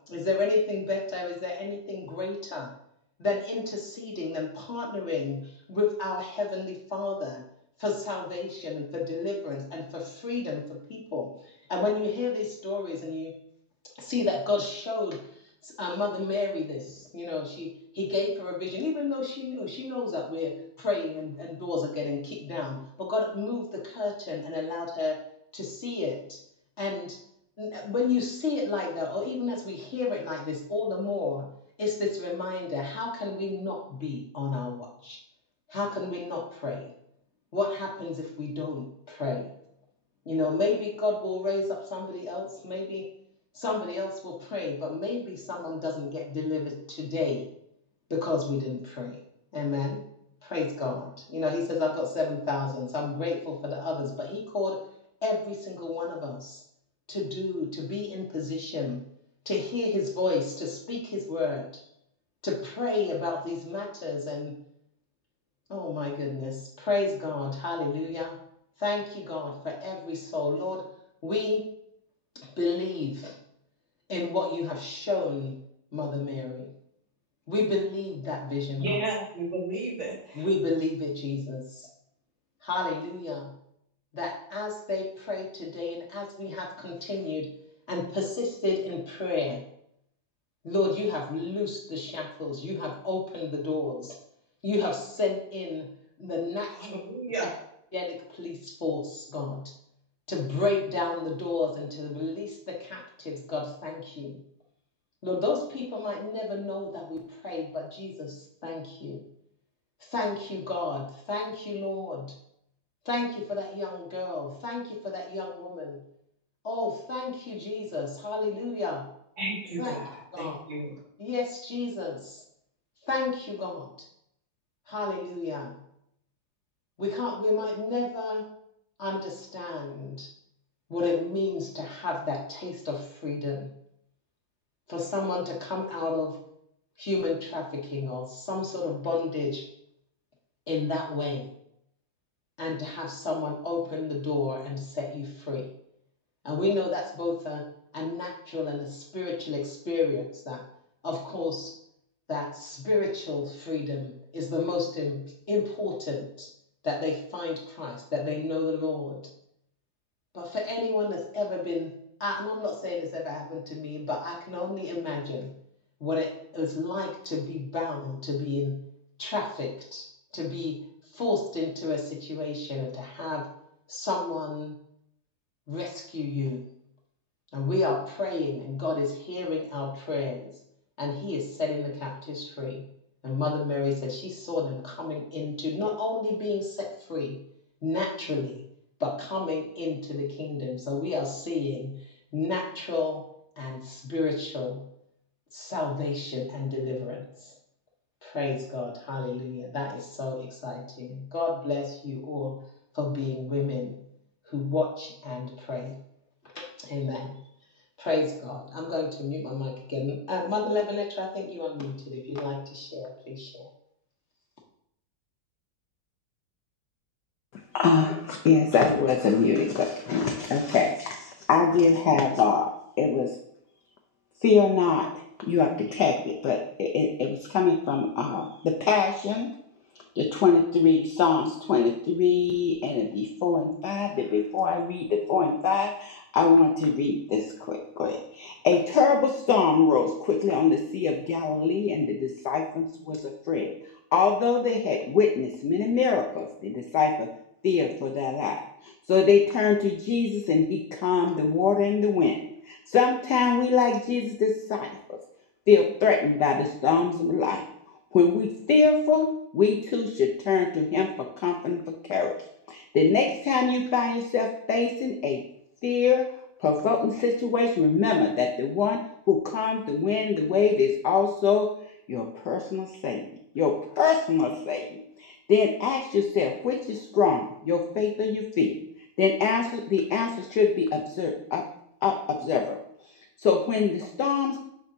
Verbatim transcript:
Is there anything better? Is there anything greater than interceding, than partnering with our Heavenly Father for salvation and for deliverance and for freedom for people? And when you hear these stories and you see that God showed uh, Mother Mary this, you know, she he gave her a vision, even though she knew, she knows that we're praying and, and doors are getting kicked down. But God moved the curtain and allowed her to see it. And when you see it like that, or even as we hear it like this, all the more, it's this reminder, how can we not be on our watch? How can we not pray? What happens if we don't pray? You know, maybe God will raise up somebody else, maybe somebody else will pray, but maybe someone doesn't get delivered today because we didn't pray. Amen. Praise God. You know, he says, I've got seven thousand, so I'm grateful for the others, but he called every single one of us to do, to be in position, to hear his voice, to speak his word, to pray about these matters. And oh my goodness, praise God, hallelujah. Thank you, God, for every soul. Lord, we believe in what you have shown Mother Mary. We believe that vision. Yeah, we believe it. We believe it, Jesus. Hallelujah. That as they prayed today and as we have continued and persisted in prayer, Lord, you have loosed the shackles. You have opened the doors. You have sent in the natural angelic police force, God, to break down the doors and to release the captives. God, thank you. Lord, those people might never know that we prayed, but Jesus, thank you. Thank you, God. Thank you, Lord. Thank you for that young girl. Thank you for that young woman. Oh, thank you, Jesus. Hallelujah. Thank you, thank God. You, God. Thank you. Yes, Jesus. Thank you, God. Hallelujah. We can't, we might never understand what it means to have that taste of freedom. For someone to come out of human trafficking or some sort of bondage in that way, and to have someone open the door and set you free. And we know that's both a, a natural and a spiritual experience. That, of course, that spiritual freedom is the most important, that they find Christ, that they know the Lord. But for anyone that's ever been, and I'm not saying this ever happened to me, but I can only imagine what it was like to be bound, to be in, trafficked, to be forced into a situation and to have someone rescue you. And we are praying and God is hearing our prayers and he is setting the captives free. And Mother Mary said she saw them coming into not only being set free naturally, but coming into the kingdom. So we are seeing natural and spiritual salvation and deliverance. Praise God. Hallelujah. That is so exciting. God bless you all for being women who watch and pray. Amen. Praise God. I'm going to mute my mic again. Uh, Mother Lebanetta, I think you are muted. If you'd like to share, please share. Uh, yes, I wasn't muted, but okay. I did have, uh, it was, fear not, you have to catch it, but it, it, it was coming from uh, the Passion, the twenty-three, Psalms twenty-three, and the four and five. But before I read the four and five, I want to read this quickly. A terrible storm rose quickly on the Sea of Galilee, and the disciples was afraid. Although they had witnessed many miracles, the disciples feared for their life. So they turned to Jesus, and he calmed the water and the wind. Sometimes we, like Jesus' disciples, feel threatened by the storms of life. When we fearful, we too should turn to him for comfort and for courage. The next time you find yourself facing a fear-provoking situation, remember that the one who calms the wind, the wave, is also your personal Savior. Your personal Savior. Then ask yourself, which is strong, your faith or your fear? Then answer, the answer should be observe, up, up, observer. So when the storms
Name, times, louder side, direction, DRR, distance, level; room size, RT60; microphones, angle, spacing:
voice 1, 0.1-2.7 3.2-7.4 7.8-13.3 14.0-15.2 15.6-25.2 25.5-26.4 26.8-27.2 27.6-31.5 31.8-35.2 35.7-36.9 37.5-39.5 40.3-43.1 43.5-47.4 48.1-49.2 49.5-50.0 50.4-54.8 55.2-56.6 57.1-59.0 59.4-61.7 62.4-64.5 65.7-68.4 68.8-70.8 71.2-71.6 72.4-73.4 74.1-75.6 75.9-76.7 77.5-79.0 80.3-81.9 82.6-83.5 84.1-87.5 87.9-89.6 90.6-94.2 94.6-95.9 96.2-96.9 97.4-97.5 97.9-99.7 100.3-104.4 105.2-109.2 110.0-112.3 113.0-116.0 116.6-119.1 119.8-119.9 120.3-120.6 121.2-122.4 123.0-123.9 124.9-125.8 127.0-128.5 129.0-130.3 130.9-133.7 134.9-136.4 137.0-139.6 140.7-141.5 142.6-145.7 146.4-147.6 147.9-150.6 151.0-151.7 152.3-156.5 156.8-159.2 160.3-161.9 162.2-165.5 166.0-168.8 169.2-170.0 170.3-170.8 171.1-173.5 173.9-174.7 175.7-176.6 177.5-180.5 181.0-182.8 183.2-187.4 187.8-188.6 189.0-192.1 192.3-193.2 193.6-194.9 195.5-197.5 198.2-202.6 202.9-204.0 204.4-206.0 206.5-207.4 208.0-213.7, left 3 dB, 45° left, 0 dB, 1.1 m, -31 dB
voice 2, 78.8-80.5 96.7-97.5 119.4-120.9, right 2 dB, 80° right, -8 dB, 3.8 m, -33 dB
voice 3, 217.7-222.7 223.0-223.4 224.4-225.1 225.4-229.5 230.2-243.2 243.5-243.7 244.1-247.3 247.6-252.4 252.7-254.9 255.7-257.6 258.1-262.3 262.7-265.4 265.8-266.2 266.6-271.7 272.1-273.3 273.5-278.7 279.2-281.6 282.0-282.8 283.4-284.6, left 6 dB, 70° left, 2 dB, 1.2 m, -24 dB
7.6 x 5.6 x 2.7 m, 0.73 s
omnidirectional pair, 2.1 m